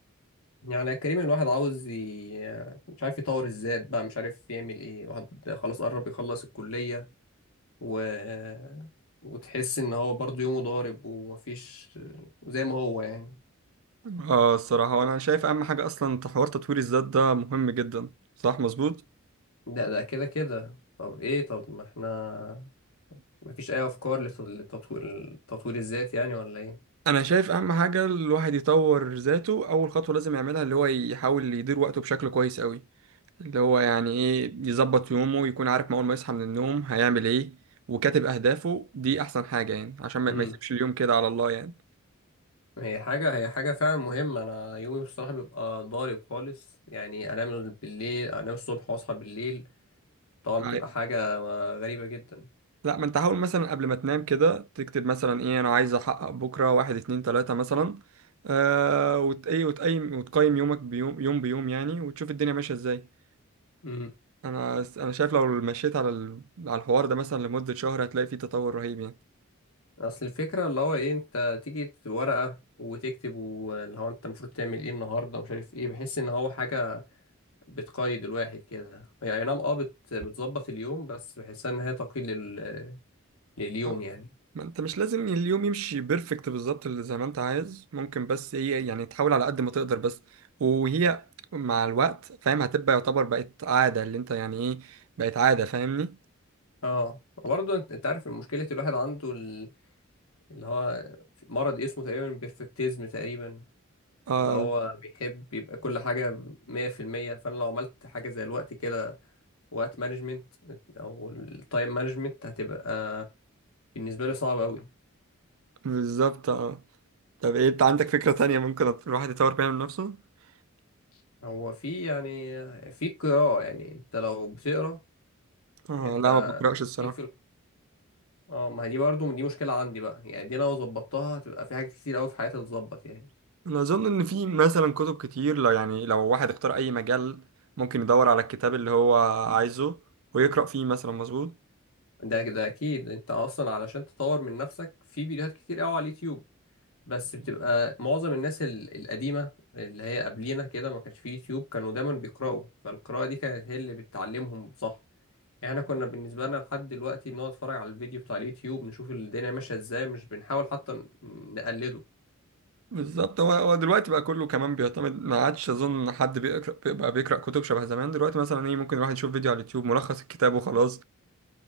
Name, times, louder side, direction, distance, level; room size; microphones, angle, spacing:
voice 1, 0.6-7.1 7.8-8.9 9.2-13.4 19.7-22.7 23.4-26.8 40.3-40.6 42.8-46.5 46.9-49.6 50.4-52.5 63.8-64.1 70.0-77.0 77.7-83.0 83.6-84.3 96.8-97.2 97.4-99.7 100.5-101.2 101.5-103.7 104.4-109.1 109.7-113.3 113.9-114.9 121.4-125.0 126.0-126.6 127.2-127.3 128.5-133.3 142.2-144.9 145.2-146.4 147.1-154.9 155.6-162.0, left 2 dB, 80° left, 1.4 m, -32 dB
voice 2, 14.0-18.1 18.4-19.0 27.1-32.8 33.4-37.6 37.9-41.7 50.6-50.8 52.8-58.0 58.4-63.1 64.4-69.1 83.9-84.0 84.5-90.2 90.6-91.2 91.5-94.9 95.2-96.2 104.3-104.7 115.8-116.8 117.4-120.2 125.9-127.1 133.7-137.4 137.8-140.0 140.3-141.5 162.9-171.0, right 6 dB, 75° right, 0.4 m, -26 dB
4.0 x 3.5 x 3.7 m
head